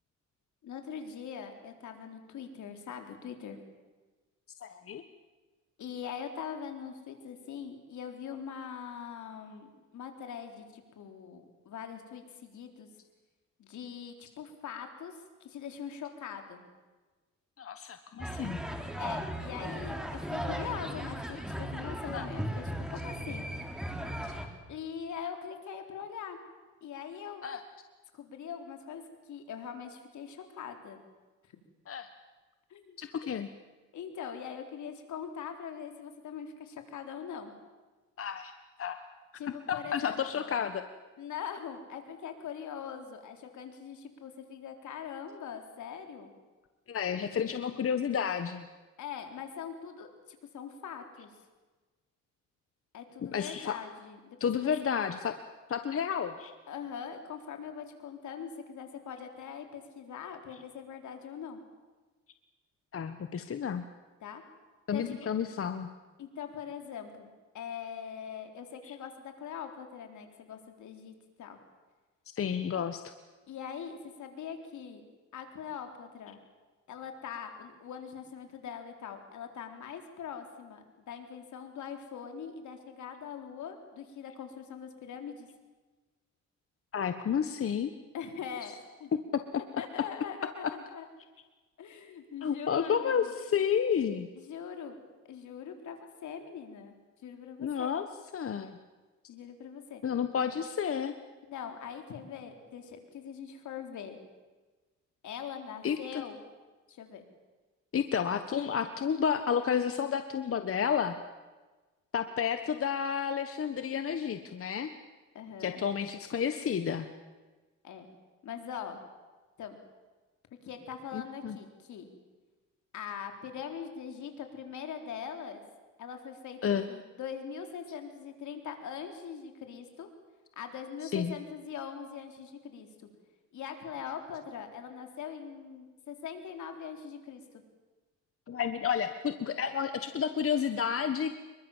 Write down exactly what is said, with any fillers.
No outro dia, eu tava no Twitter, sabe? O Twitter. Sei. E aí eu tava vendo uns tweets assim, e eu vi uma, uma thread, tipo, vários tweets seguidos de, tipo, fatos que te deixam chocado. Nossa, como assim? É, e aí eu fiquei curiosa nos tweets, falei, nossa, meu Deus, como assim? E aí eu cliquei pra olhar. E aí eu Ah, descobri algumas coisas que eu realmente fiquei chocada. ah, tipo o quê? Então, e aí eu queria te contar pra ver se você também fica chocada ou não. Ai, Tipo, por tá. Já tô exemplo. chocada. Não, é porque é curioso. É chocante de tipo, você fica, caramba, sério? É, referente a uma curiosidade. É, mas são tudo, tipo, são fatos. É tudo Mas fa- verdade. Depois tudo você. verdade, fa- fato real. Aham, conforme eu vou te contando, se quiser, você pode até ir pesquisar pra ver se é verdade ou não, Tá, vou pesquisar. tá? Então Então, me, então me tipo, fala. então, por exemplo, é, eu sei que você gosta da Cleópatra, né? Que você gosta do Egito e tal. Sim, gosto. E aí, você sabia que a Cleópatra, ela tá, o ano de nascimento dela e tal, ela tá mais próxima da invenção do iPhone e da chegada à Lua do que da construção das pirâmides? Ai, como assim? Como Juro, assim? juro, juro pra você, menina. Juro pra você. Nossa, Juro pra não, não você. pode ser. Não, aí quer ver? Deixa, porque se a gente for ver, ela Então, nasceu. Deixa eu ver. então a tumba, a tumba, a localização da tumba dela tá perto da Alexandria no Egito, né? Que é Aham. atualmente desconhecida. É, mas ó, então, porque ele tá falando aqui que a pirâmide do Egito, a primeira delas, ela foi feita de Ah, dois mil seiscentos e trinta antes de Cristo a dois mil seiscentos e sim. onze antes de Cristo. E a Cleópatra, ela nasceu em sessenta e nove antes de Cristo. Ai, olha, cu- é, é tipo da curiosidade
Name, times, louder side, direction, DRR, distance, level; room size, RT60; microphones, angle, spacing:
voice 1, 0.6-3.6 5.8-12.9 13.6-16.6 19.0-23.5 24.0-24.1 24.7-26.4 26.8-27.4 28.1-29.0 29.3-31.0 32.7-33.3 33.9-37.5 39.3-40.4 41.2-46.3 49.0-51.3 52.9-54.7 56.7-61.6 64.2-64.4 64.9-65.3 66.2-71.6 73.5-75.0 75.3-76.4 76.9-85.5 88.1-89.1 89.8-91.1 91.8-93.4 94.4-95.0 95.3-96.9 97.2-97.9 99.3-100.0 101.4-104.2 105.2-106.4 106.9-107.2 115.3-115.8 117.8-118.1 118.4-119.0 119.6-119.8 120.6-122.1 122.9-125.6 126.0-130.1 130.6-133.1 133.5-137.4, left 7 dB, 75° left, 5 dB, 4.0 m, -42 dB
voice 2, 4.6-5.0 17.6-18.6 22.1-22.2 27.4-27.6 31.9-32.1 33.0-33.5 38.2-38.5 38.8-39.0 39.4-40.8 46.9-48.7 53.3-53.7 54.4-55.4 55.7-56.5 62.9-63.8 64.9-65.9 68.8-69.0 72.4-73.1 86.9-87.9 92.4-94.3 97.6-98.0 98.3-98.8 100.0-101.1 105.8-106.2 107.9-111.1 112.1-114.9 115.6-117.1 121.1-121.6 126.6-126.8 131.0-131.3 138.5-141.3, left 7 dB, 45° left, 9 dB, 1.3 m, -31 dB
sound 1, 18.2-24.5, equal, ahead, 3.8 m, -37 dB
26.5 x 23.0 x 7.3 m, 1.3 s
cardioid pair, 90°, 30 cm